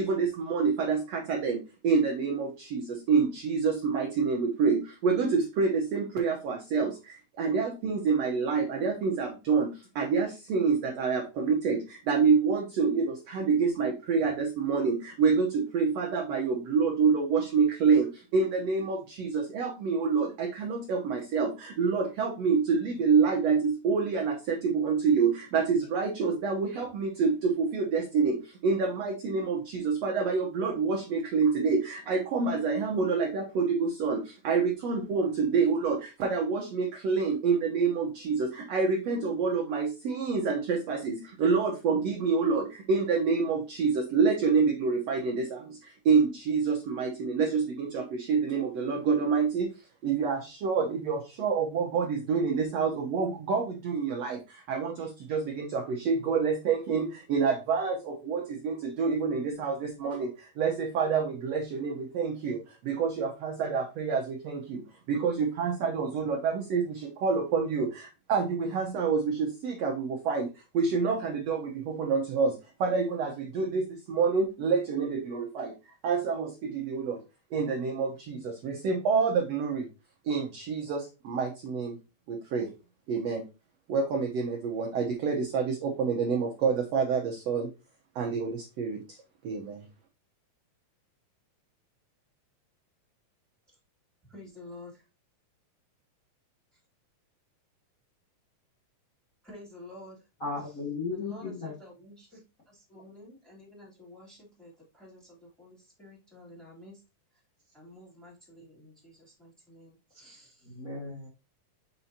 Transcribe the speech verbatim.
Even this morning, Father, scatter them in the name of Jesus. In Jesus' mighty name we pray. We're going to pray the same prayer for ourselves. Are there things in my life, are there things I've done, are there sins that I have committed that may want to, you know, stand against my prayer this morning? We're going to pray, Father, by your blood, oh Lord, wash me clean. In the name of Jesus, help me, oh Lord. I cannot help myself. Lord, help me to live a life that is holy and acceptable unto you, that is righteous, that will help me to, to fulfill destiny. In the mighty name of Jesus, Father, by your blood, wash me clean today. I come as I am, oh Lord, like that prodigal son. I return home today, oh Lord. Father, wash me clean. In the name of Jesus, I repent of all of my sins and trespasses. Lord, forgive me, oh Lord. In the name of Jesus, let your name be glorified in this house. In Jesus' mighty name, let's just begin to appreciate the name of the Lord God Almighty. If you are sure, if you're sure of what God is doing in this house, of what God will do in your life, I want us to just begin to appreciate God. Let's thank Him in advance of what He's going to do even in this house this morning. Let's say, Father, we bless your name. We thank you because you have answered our prayers. We thank you because you've answered us, oh Lord. The Bible says we should call upon you and you will answer us. We should seek and we will find. We should knock and the door will be opened unto us. Father, even as we do this this morning, let your name be glorified. Answer us speedily, O Lord, in the name of Jesus. Receive all the glory. In Jesus' mighty name we pray. Amen. Welcome again, everyone. I declare the service open in the name of God, the Father, the Son, and the Holy Spirit. Amen. Praise the Lord. Praise the Lord. Hallelujah. The Lord accept our worship this morning, and even as we worship, let the presence of the Holy Spirit dwell in our midst and move mightily in Jesus' mighty name. Amen.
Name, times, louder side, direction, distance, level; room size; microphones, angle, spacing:
voice 1, 0.0-49.7 50.0-70.5 70.7-77.2 77.5-79.9 80.2-81.9 82.3-82.7 83.1-83.4 83.9-87.7 88.1-89.2 89.4-89.8, right 5 dB, 70° right, 1.6 m, -27 dB
voice 2, 94.2-95.0 99.4-100.2 101.2-102.4 102.7-107.0 107.7-110.7, left 1 dB, ahead, 2.6 m, -50 dB
voice 3, 100.4-101.7 110.1-110.2 110.6-111.3, left 4 dB, 35° left, 1.6 m, -35 dB
6.1 x 5.8 x 2.8 m
omnidirectional pair, 3.9 m